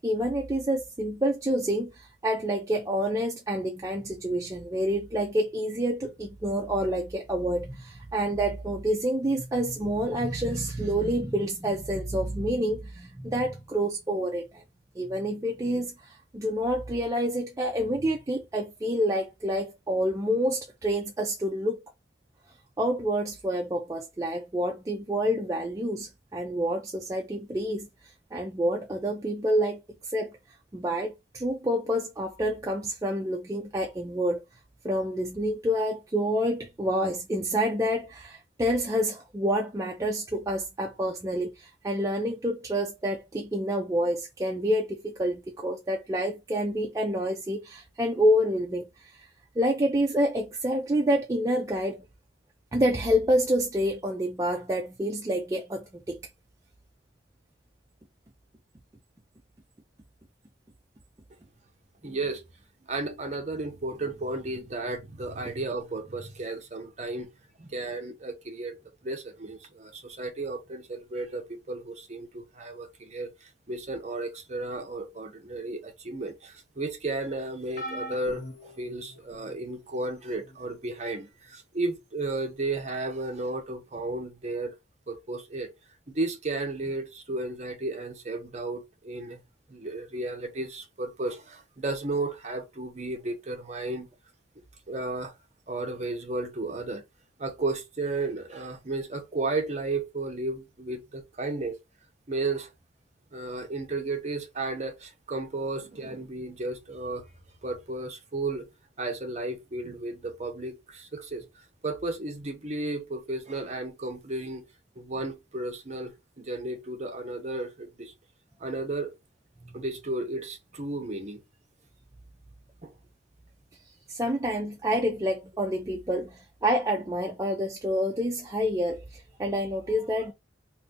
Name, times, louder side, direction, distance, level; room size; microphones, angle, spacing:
voice 1, 0.0-14.6 15.0-21.8 22.8-30.3 30.7-34.4 34.8-49.3 49.6-52.0 52.7-56.2 124.1-130.3, equal, 15° right, 0.4 m, -28 dB
voice 2, 62.0-62.4 62.8-67.3 67.6-84.7 85.1-85.7 86.1-89.4 89.7-94.1 94.9-95.3 95.7-97.0 97.4-101.8 102.3-102.7 103.3-107.2 107.6-108.7 109.0-111.4 111.8-114.6 115.0-118.1 118.6-119.1 119.7-121.4 122.8-122.9, right 2 dB, 35° right, 0.7 m, -33 dB
sound 1, 77.8-79.6 80.3-80.6 81.9-82.0, equal, 45° left, 0.9 m, -40 dB
2.6 x 2.5 x 3.5 m
head